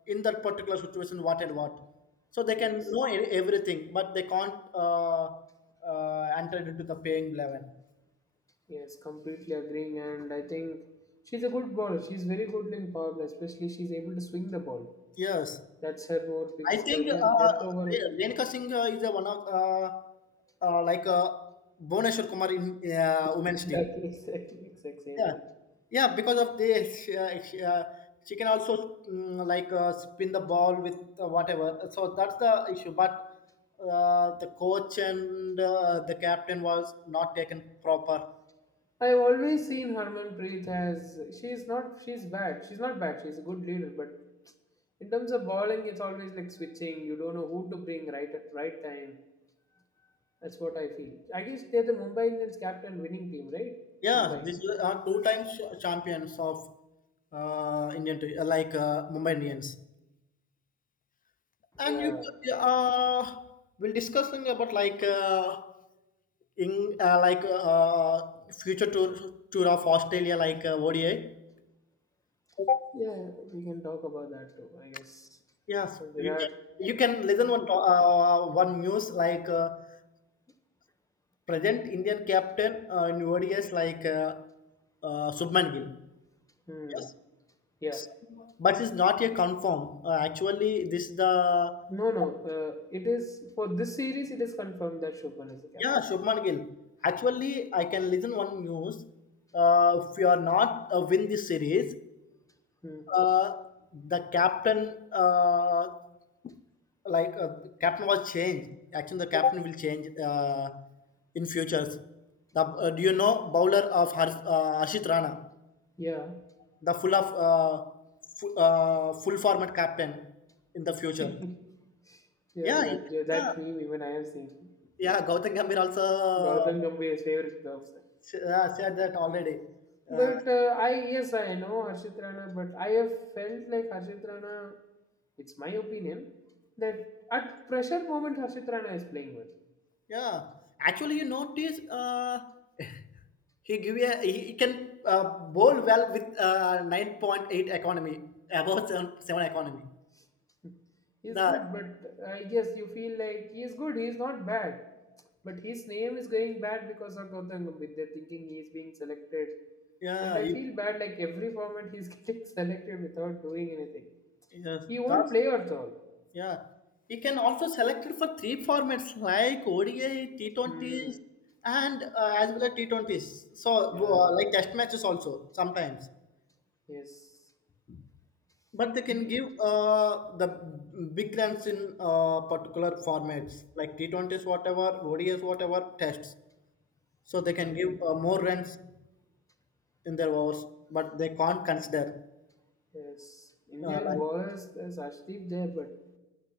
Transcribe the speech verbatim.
in that particular situation what and what, so they can know e- everything but they can't uh, uh, enter into the paying level. Yes, completely agreeing. And I think she's a good bowler. She's very good in power play, especially she's able to swing the ball. Yes, That's her more big I think strength and uh, depth over. Re- Renuka Singh uh, is a one of uh, uh, like uh, Bhuvneshwar Kumar in uh, women's team. Exactly, exactly, exactly. Same Yeah, thing. yeah, because of this, uh, she, uh, she can also mm, like uh, spin the ball with uh, whatever. So that's the issue. But uh, the coach and uh, the captain was not taken proper. I've always seen Harmanpreet as she's not she's bad. She's not bad. She's a good leader, but in terms of bowling, it's always like switching. You don't know who to bring right at right time. That's what I feel. I guess they're the Mumbai Indians captain winning team, right? Yeah, Mumbai. this is uh, two times champions of uh, Indian te- uh, like uh, Mumbai Indians. And you, Yeah. uh, we'll discussing about like uh, in uh, like uh, future tour tour of Australia like uh, O D I. Yeah, we can talk about that too, I guess. Yes, So you can Virat, you can listen one to- uh, one news like uh, present Indian captain uh, in O D S like uh, uh, Subman Gill. hmm, Yes, yeah. but it's not yet confirmed. Uh, actually, this is the No, no. Uh, it is for this series. It is confirmed that Shubman is the yeah captain. Subman Gill. Actually, I can listen one news. Uh, if you are not uh, win this series, Hmm. uh, the captain uh, like uh, the captain was changed. Actually, the captain will change uh, in futures. The, uh, do you know bowler of Har, uh, Harshit Rana, Yeah. the full of uh, full, uh, full format captain in the future? Yeah, Yeah, that yeah, yeah, that meme even I have seen. yeah. Gautam Gambhir also Gautam Gambhir's favorite gloves. uh, said that already. Uh, But uh, I yes I know Harshit Rana, but I have felt like Harshit Rana. It's my opinion that at pressure moment Harshit Rana is playing well. yeah, actually, you notice uh, he give a he, he can uh, bowl well with uh, nine point eight economy, about seven, seven economy. He's The good, but I guess you feel like he's good. He's not bad, but his name is going bad because of Gautam Gambhir. They're thinking he's being selected, and yeah, I he, feel bad. Like every format he's getting selected without doing anything. yes, He won't that's play at all. yeah. He can also select it for three formats like O D I, T twenties, Hmm. and uh, as well as T twenties. So Yeah. uh, like test matches also sometimes. Yes. But they can give uh, the big runs in uh, particular formats like T twenties, whatever, O D S, whatever, tests. So they can give uh, more runs in their overs, but they can't consider. Yes. Uh, Indian like, bowlers, there's Ashdeep there, but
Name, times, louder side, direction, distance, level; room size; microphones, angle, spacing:
voice 1, 0.1-1.9 2.3-5.4 5.8-7.7 15.2-15.6 16.6-20.1 20.6-21.5 21.8-23.8 25.2-25.5 25.9-33.3 33.8-38.3 54.0-56.7 57.3-59.8 61.8-63.5 63.8-65.7 66.6-71.4 72.6-73.0 75.7-76.5 76.8-80.0 81.5-84.5 85.0-86.1 86.9-87.1 88.0-88.1 88.6-91.9 95.8-99.1 99.5-102.0 103.1-106.1 106.4-106.6 107.0-110.9 111.3-112.1 112.5-115.5 116.8-118.0 118.4-120.3 120.7-121.4 122.6-123.0 123.3-123.5 125.0-126.7 128.3-129.7 130.1-130.3 140.1-140.5 140.8-142.5 142.8-143.0 143.7-149.9 151.3-151.8 160.0-160.6 164.5-165.3 166.3-166.7 167.1-171.1 171.6-176.0 177.9-178.0 178.7-186.3 187.3-188.9 190.1-192.2 193.8-194.2, left 6 dB, 30° left, 0.5 m, -28 dB
voice 2, 8.7-10.8 11.3-14.9 15.8-18.0 23.6-25.2 39.0-44.1 45.0-49.2 50.4-53.7 54.1-54.4 55.2-55.3 61.8-62.3 72.9-75.3 76.0-76.5 86.7-87.1 87.8-88.1 91.9-95.8 102.8-103.1 116.0-116.4 121.2-121.6 122.1-122.2 122.5-124.6 126.4-127.8 130.1-134.8 135.4-136.3 136.8-139.5 150.6-150.8 151.2-154.8 155.4-159.5 160.2-164.0 164.9-165.9 170.7-171.2 173.9-174.3 176.9-177.3 179.1-179.3 187.5-187.8 192.9-195.9, left 2 dB, 10° left, 0.9 m, -34 dB
9.4 x 9.0 x 9.9 m
cardioid pair, 90°, 30 cm